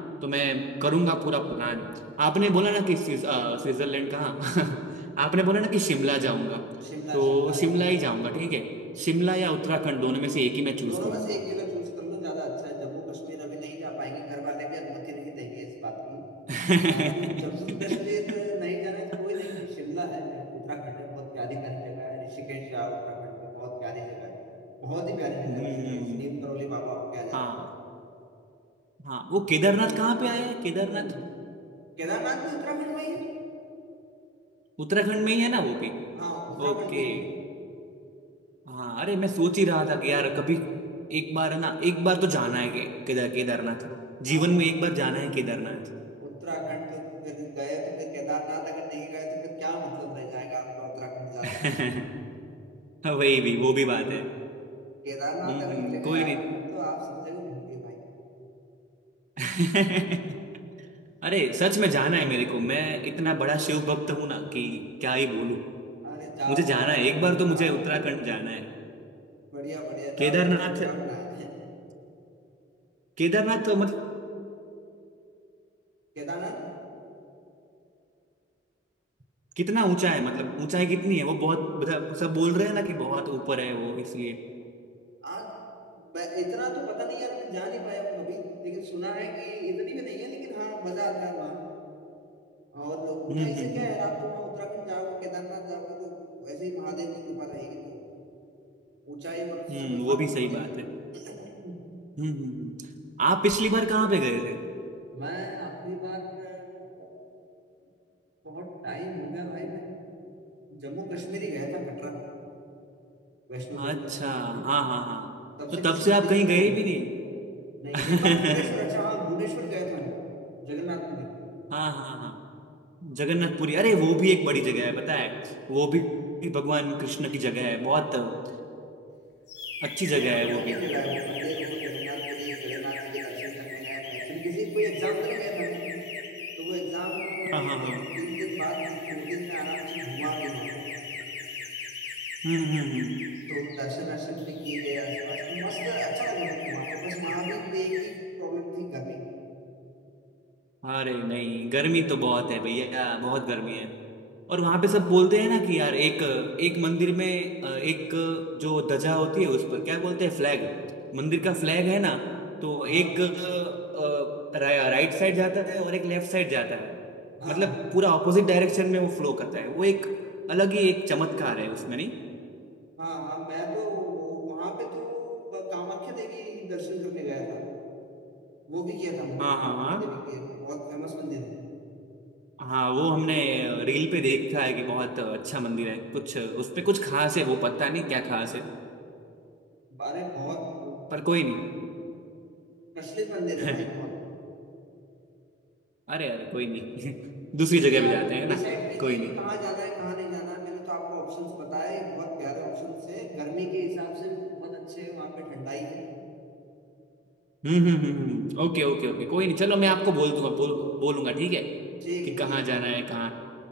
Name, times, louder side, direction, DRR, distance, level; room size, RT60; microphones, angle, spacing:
voice 1, 0.2-1.8 2.2-4.8 5.2-6.6 7.1-8.6 9.0-11.4 16.5-17.1 19.5-19.6 25.4-26.2 27.3-27.6 29.0-31.1 34.8-35.9 36.6-37.3 38.7-40.6 41.1-43.8 44.2-45.8 51.4-52.1 53.0-54.2 55.4-56.4 59.4-60.2 61.2-65.6 66.5-68.7 70.2-70.9 73.2-73.9 79.6-84.4 93.3-93.8 99.7-100.8 102.2-102.7 103.2-104.6 113.7-115.3 115.8-117.1 117.9-118.7 121.7-122.4 123.0-125.3 125.7-126.0 126.4-128.3 129.8-130.7 137.5-138.0 142.4-143.1 150.8-153.9 154.5-160.7 161.1-162.2 162.6-166.9 167.5-170.0 170.5-172.2 179.4-180.0 182.6-188.7 191.1-191.6 193.6-193.8 196.1-197.2 197.5-198.6 199.0-199.3 207.6-211.7 212.4-213.3, right 2 dB, 45° right, 8 dB, 1.5 m, -25 dB
voice 2, 6.8-8.0 10.9-16.2 16.8-24.3 24.8-27.5 30.6-31.2 32.0-33.2 36.1-37.2 43.1-43.2 44.3-44.5 46.2-51.6 55.0-58.0 66.0-67.7 69.5-70.5 70.8-71.5 76.2-76.6 85.2-85.5 85.9-91.6 92.7-98.0 99.1-100.6 101.1-101.8 105.1-107.2 108.4-109.9 110.7-112.2 113.5-114.7 115.6-116.9 117.8-120.1 120.6-121.3 127.2-127.7 130.1-135.8 136.6-140.8 143.5-149.2 154.7-154.9 162.9-163.1 167.4-167.7 168.7-168.8 173.0-177.6 178.7-181.5 190.0-191.0 192.9-194.1 197.8-198.1 198.4-206.0 212.0-212.9, right 1 dB, 75° right, 2 dB, 4.2 m, -33 dB
sound 1, 129.5-143.8 144.4-147.6 147.8-148.2, left 5 dB, 70° left, 3.2 m, -38 dB
28.0 x 22.0 x 5.9 m, 2.7 s
head